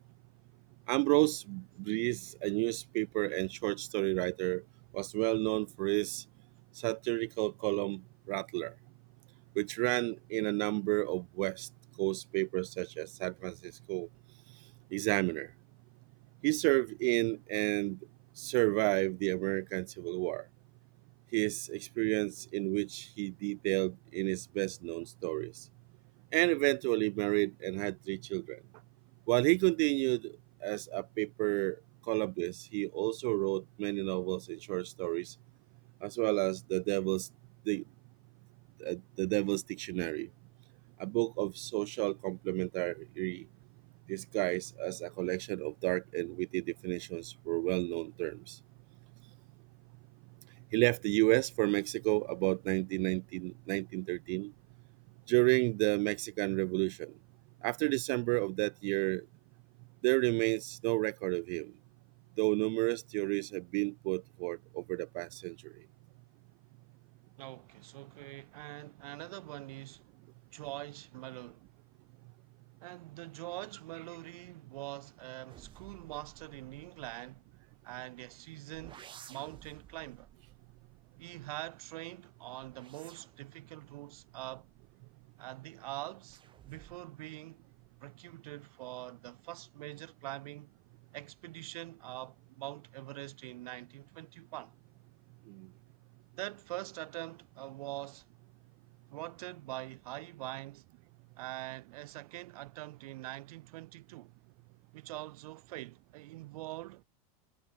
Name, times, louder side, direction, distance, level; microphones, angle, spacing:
voice 1, 0.9-4.6 4.9-6.2 6.7-8.0 8.3-8.7 9.6-11.7 12.0-13.5 13.9-14.1 14.9-15.5 16.4-18.0 18.4-20.4 21.3-25.7 26.3-28.6 29.3-30.3 30.6-31.8 32.1-35.3 36.0-37.3 37.7-37.8 38.8-40.3 41.0-43.4 44.1-48.6 50.7-54.5 55.3-57.1 57.6-59.2 60.0-61.7 62.4-65.5 95.5-95.7, right 40 dB or more, 50° right, 0.7 m, -31 dB
voice 2, 67.4-70.0 70.5-71.7 72.8-77.4 77.8-79.0 79.3-80.3 81.2-84.6 85.4-86.4 86.7-87.6 88.0-90.7 91.1-94.7 96.4-98.3 99.1-100.8 101.4-104.3 104.9-107.0, right 18 dB, 75° right, 1.1 m, -44 dB
sound 1, 75.5-78.2 78.7-81.8 82.4-85.5 86.3-87.2 87.5-88.1, right 9 dB, 25° right, 4.5 m, -57 dB
supercardioid pair, 150°, 19 cm